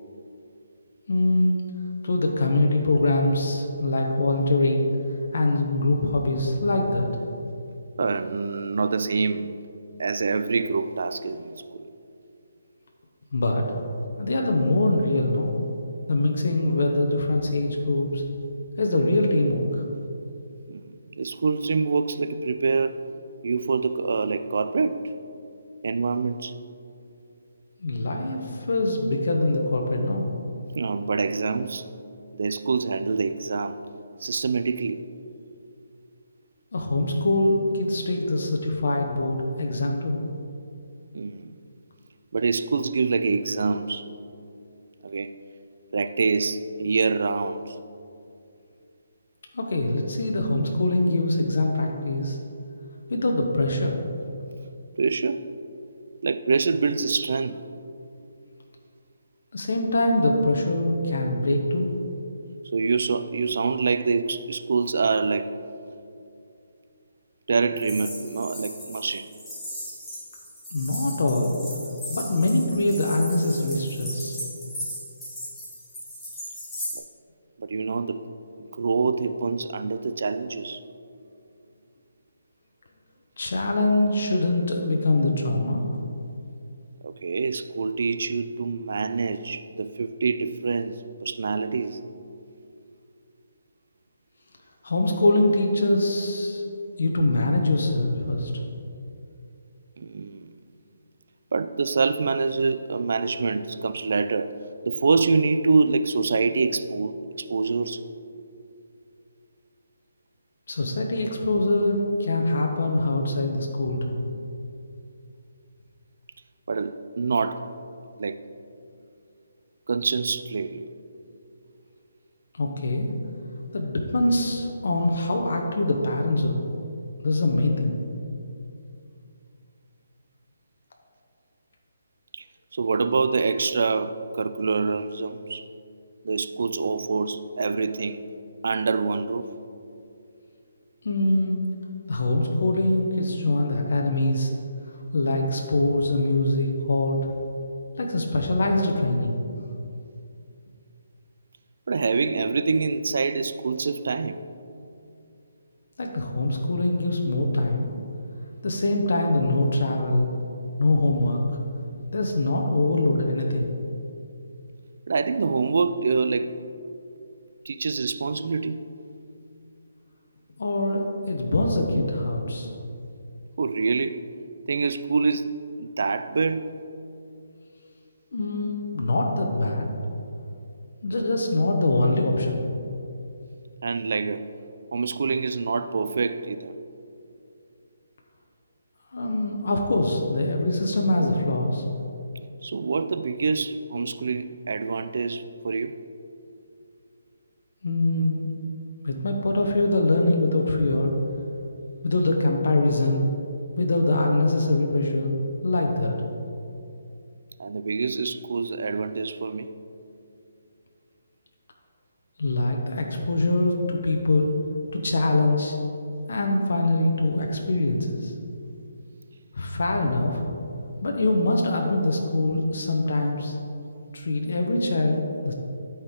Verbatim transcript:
Through the community programs like volunteering and group hobbies like that. Uh, not the same as every group task in school. But they are the more real, no? The mixing with the different age groups is the real teamwork. The school stream works like prepare you for the uh, like corporate environments. Life is bigger than the corporate, no? Uh, but exams, the schools handle the exam systematically. A homeschool kids take the certified board exam too. But the schools give like exams, okay, practice year rounds. Okay, let's see the homeschooling gives exam practice without the pressure. Pressure, like pressure builds strength. At the same time, the pressure can break too. So you so you sound like the s- schools are like territory, ma- no, like machine. Not all, but many create the unnecessary stress. But you know the growth happens under the challenges. Challenge shouldn't become the trauma. Okay, school teach you to manage the fifty different personalities. Homeschooling teaches you to manage yourself first. But the self uh, management comes later. The first you need to like society expo- exposures. Society exposure can happen outside the school too. But not like consistently. Okay, that depends on how active the parents are. This is the main thing. So what about the extra curriculums? The schools offers everything under one roof. Mm, the homeschooling kids join the academies like sports, and music, art, like the specialized training. But having everything inside a school saves time. Like the homeschooling gives more time. At the same time, the no travel, no homework. There's not overloaded anything. But I think the homework uh, like teaches responsibility. Or it burns the kid out. Oh really? Think a school is that bad? Mm, not that bad. Ju- Just not the only option. And like uh, homeschooling is not perfect either. Um, of course, the, every system has the flaws. So what the biggest homeschooling advantage for you? Mm, with my point of view, the learning without fear, without the comparison, without the unnecessary pressure, like that. And the biggest school's advantage for me. Like the exposure to people, to challenge, and finally to experiences. Fair enough, but you must admit the school sometimes treat every child the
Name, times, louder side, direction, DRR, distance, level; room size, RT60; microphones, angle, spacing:
voice 1, 1.1-1.6 2.0-4.9 5.3-7.1 13.3-13.7 14.2-15.6 16.1-18.2 18.8-19.8 27.8-30.4 36.7-40.2 49.5-52.4 53.1-54.0 59.5-61.9 70.7-71.5 72.1-74.4 83.4-85.8 94.8-96.6 97.0-98.5 110.7-114.3 122.6-123.1 123.7-126.6 127.2-128.0 141.0-141.6 142.1-144.5 145.1-147.3 148.0-149.4 156.0-157.9 158.6-160.3 160.8-161.4 162.1-163.7 170.6-172.7 178.3-179.9 181.0-182.6 189.1-191.9 197.8-198.5 199.0-201.1 202.0-203.3 203.8-205.3 205.6-206.1 212.4-214.5 214.9-215.7 216.3-218.3 219.5-220.4 221.0-223.6 224.1-225.5, left 2 dB, 65° left, 1 dB, 0.9 m, -23 dB
voice 2, 8.0-9.6 10.0-11.9 20.7-23.1 23.4-25.1 25.8-26.5 30.8-31.9 32.3-33.8 34.2-35.0 41.1-41.5 42.3-44.1 45.0-45.3 45.9-47.8 55.0-55.5 56.2-57.7 62.7-65.6 67.5-69.3 76.9-77.0 77.6-78.2 78.8-80.8 87.0-92.0 100.0-100.5 101.5-108.0 116.7-117.7 118.2-118.4 119.9-120.9 132.3-132.4 132.7-135.7 136.2-138.3 138.6-139.5 151.9-154.4 165.1-166.6 167.7-168.8 173.6-174.2 174.7-176.7 183.8-184.5 184.9-186.7 192.6-195.9 207.6-209.8, right 4 dB, 65° right, 12 dB, 0.4 m, -25 dB
sound 1, 67.8-77.0, equal, 5° left, 1.6 m, -37 dB
12.5 x 4.4 x 3.7 m, 2.6 s
hypercardioid pair, 165°, 0 cm